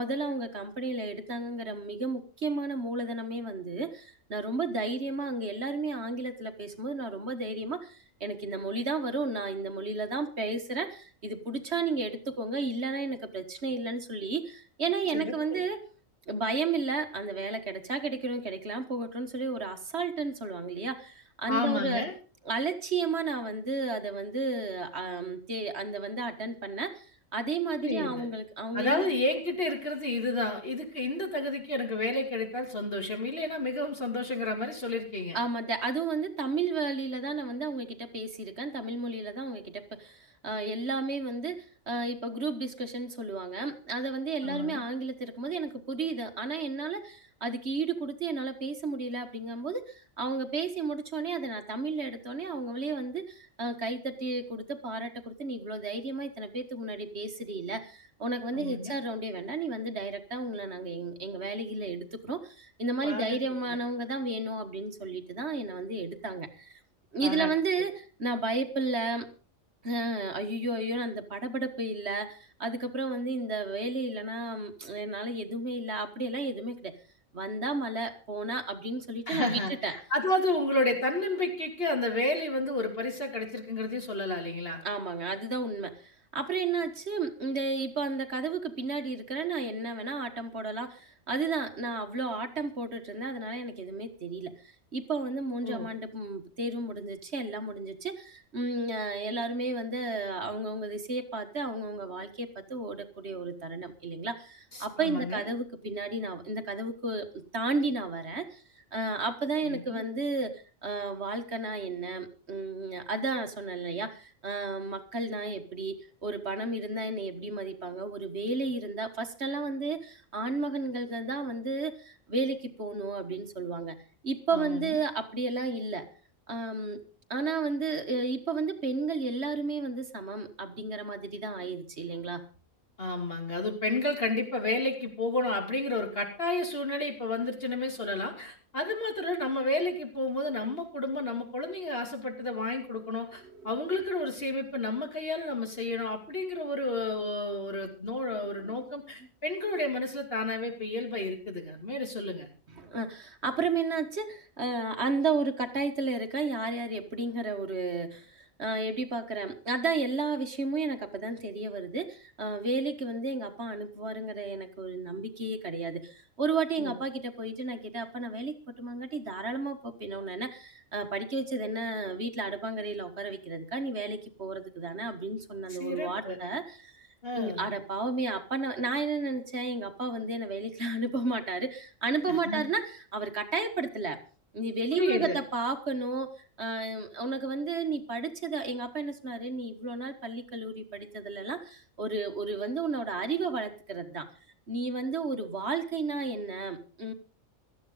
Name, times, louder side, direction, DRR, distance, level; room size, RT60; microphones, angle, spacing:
voice 1, 0.0-15.8 16.3-22.0 22.5-27.1 27.3-29.1 35.3-66.8 67.1-69.3 69.8-76.9 77.3-79.9 84.8-107.3 107.5-124.0 124.2-126.1 126.5-132.4 143.4-143.7 148.6-148.7 152.7-184.2 184.5-186.3 186.6-194.3 194.7-197.1, right 3 dB, 55° right, 7 dB, 1.7 m, -33 dB
voice 2, 15.1-15.6 21.5-22.1 27.8-28.3 28.7-35.4 44.4-44.8 58.5-58.9 63.0-63.4 67.2-67.5 79.3-84.8 95.6-95.9 104.7-105.4 109.6-110.0 124.5-125.0 133.0-152.5 166.8-167.0 175.7-176.4 177.2-177.7 182.3-182.7 184.9-185.4, left 2 dB, 45° left, 3 dB, 2.9 m, -31 dB
18.0 x 13.5 x 3.9 m, 0.36 s
omnidirectional pair, 1.4 m